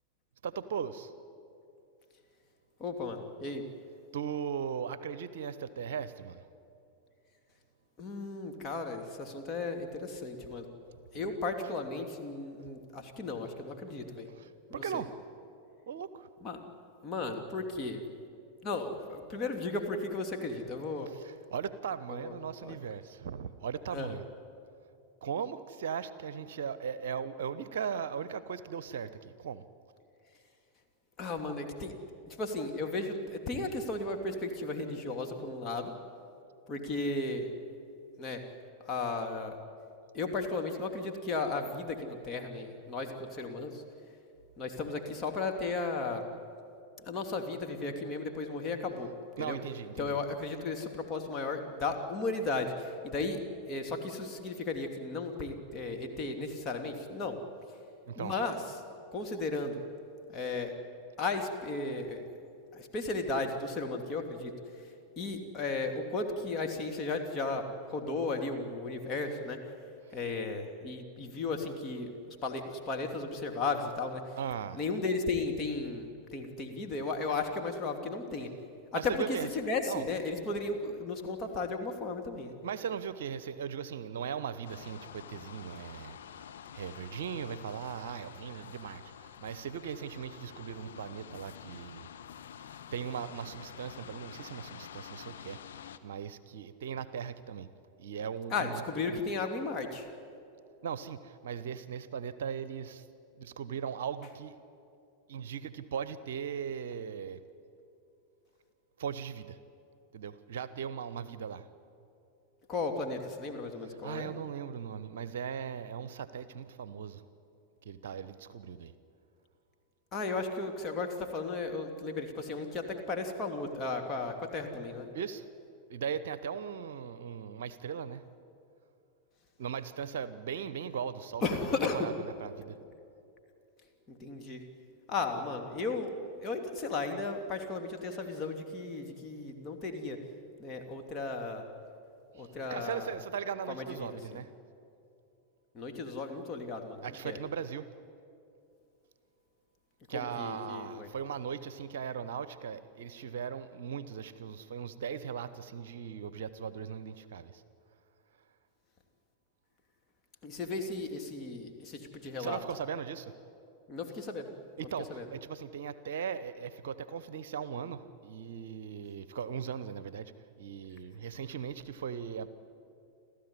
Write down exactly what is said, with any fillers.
Statopoulos, Opa, mano. E aí? tu acredita em extraterrestre, mano? Hum, cara, esse assunto é interessante, mano. Eu, particularmente, hum, acho que não. Acho que eu não acredito, velho. Por que Você? não? Ô, louco. Ma- Mano, por quê? Não, primeiro diga por que que você acredita. Eu vou. Olha o tamanho do nosso universo. Olha o tamanho. Ah, Como que você acha que a gente é, é- é a única, a única coisa que deu certo aqui? Como? Ah, mano, é que tem. Tipo assim, eu vejo. Tem a questão de uma perspectiva religiosa, por um lado, porque, né, a, eu particularmente não acredito que a, a vida aqui na Terra, né, nós enquanto seres humanos, nós estamos aqui só para ter a, a nossa vida, viver aqui mesmo, depois morrer e acabou, Não, entendeu? entendi, Então eu entendi. acredito que esse é o propósito maior da humanidade. E daí, eh, só que isso significaria que não tem eh, E T necessariamente? Não. Então, Mas, considerando eh, a, es- eh, a especialidade do ser humano que eu acredito e eh, o quanto que a ciência já, já rodou ali o universo, né? eh, e, e viu assim que os, pale- os planetas observáveis e tal, né? ah, Nenhum deles tem, tem, tem, tem vida, eu, eu acho que é mais provável que não tenha. mas Até você viu porque se que. tivesse, Não, né, eles poderiam nos contatar de alguma forma também, né? mas você não viu que, recen- eu digo assim, não é uma vida assim, tipo ETzinho, é, é verdinho, vai falar, ah, eu vim de Marte. Mas você viu que recentemente descobriram um planeta lá que tem uma, uma substância, no planeta, não sei se é uma substância, não sei o que é, mas que tem na Terra aqui também. E é um. Ah, descobriram que tem água em Marte. Não, sim, mas nesse, nesse planeta eles descobriram algo que indica que pode ter fonte de vida, entendeu? Já tem uma, uma vida lá. Qual o planeta? Você lembra mais ou menos qual Ah, eu é? não lembro o nome, mas é, é um satélite muito famoso que ele, tá, ele descobriu daí. Ah, eu acho que o que você- agora que você está falando, é- eu lembrei, tipo assim, um que até que parece com a Lua, ah, com a, com a Terra também, né? Isso. E daí tem até um, um- uma estrela, né? Numa distância bem, bem igual ao do Sol, né, pra vida. Entendi. Ah, mano, eu, eu ainda, sei lá, ainda particularmente eu tenho essa visão de que, de que não teria, né, outra, Cara, sério, você você tá outra ligado na forma Noite de dos vida, OVNIs, assim. né? Noite dos OVNIs, não tô ligado, mano. A Como que que foi aqui no é? Brasil. Que Como que, que a... foi? Foi uma noite assim que a aeronáutica, eles tiveram muitos, acho que uns, foi uns dez relatos assim de objetos voadores não identificáveis. E você vê esse, esse, esse tipo de Você não ficou relato? sabendo disso? Não fiquei sabendo, não Então, fiquei sabendo. é tipo assim, tem até, é, ficou até confidencial um ano e ficou uns anos, né, na verdade. E recentemente que foi a-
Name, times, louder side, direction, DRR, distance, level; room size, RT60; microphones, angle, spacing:
voice 1, 0.4-1.1 4.1-6.4 14.4-15.1 15.9-16.3 21.2-24.2 25.2-29.6 49.4-50.2 58.1-58.3 70.1-70.2 74.4-74.8 78.9-79.5 79.9-80.0 82.6-86.2 86.7-92.1 92.9-97.7 98.0-99.2 100.8-103.1 103.4-104.6 105.3-107.4 109.0-109.6 110.1-111.7 114.0-117.2 117.8-118.9 125.1-125.5 125.9-128.3 129.6-131.4 131.9-132.1 132.4-132.8 142.3-144.5 147.0-147.9 150.1-157.6 162.4-163.3 164.8-170.3 170.6-172.5, right 7 dB, 60° right, 15 dB, 0.8 m, -38 dB
voice 2, 2.8-3.6 8.0-10.7 11.1-14.3 14.7-15.0 16.4-16.6 17.0-18.0 18.6-21.1 22.1-22.3 22.6-22.8 23.9-24.1 31.2-35.9 36.7-37.5 38.2-38.5 38.8-39.6 40.1-43.8 44.6-46.3 47.0-49.1 49.4-49.6 50.0-57.4 57.7-57.8 58.2-58.8 59.1-59.8 60.3-60.7 61.2-62.2 62.7-69.6 70.1-74.4 74.7-78.5 78.9-82.5 98.5-100.1 112.7-114.3 120.1-125.1 131.4-132.1 134.1-134.6 135.1-140.2 140.6-141.7 142.3-143.2 143.7-144.4 145.7-147.4 150.1-151.1 160.4-162.6 163.9-164.5 165.1-165.3, left 3 dB, 30° left, 3 dB, 2.7 m, -35 dB
sound 1, 84.6-96.0, left 9 dB, 60° left, 1.1 m, -48 dB
29.5 x 13.5 x 9.9 m, 2.6 s
figure-of-eight pair, 90°, 0 cm